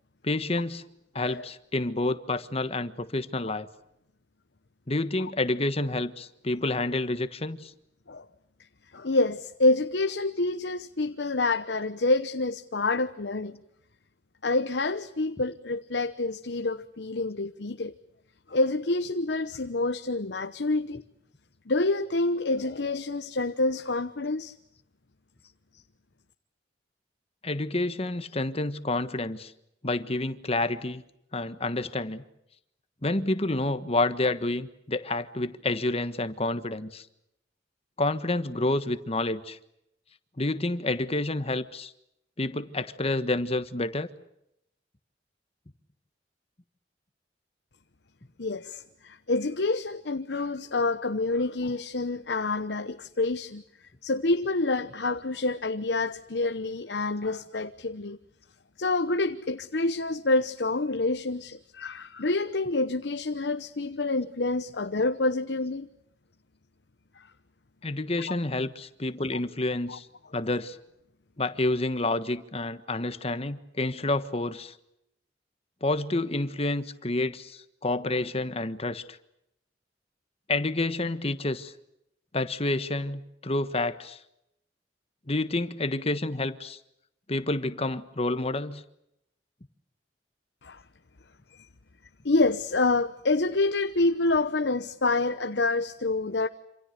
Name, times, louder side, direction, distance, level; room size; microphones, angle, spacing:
voice 1, 0.2-0.8 1.1-3.7 4.9-7.7 27.4-29.5 29.8-31.0 31.3-32.2 33.0-37.0 38.0-39.6 40.4-41.9 42.4-44.1 67.8-70.1 70.3-70.8 71.4-74.7 75.8-79.2 80.5-81.7 82.3-84.2 85.3-86.8 87.3-88.8, left 2 dB, 35° left, 1.4 m, -29 dB
voice 2, 8.9-13.6 14.4-17.9 18.5-21.0 21.7-24.5 48.4-53.6 54.0-58.2 58.8-65.9 68.2-68.3 69.9-70.0 90.6-90.8 91.6-91.7 92.2-96.5, left 2 dB, 70° left, 0.9 m, -27 dB
27.5 x 27.0 x 6.7 m
head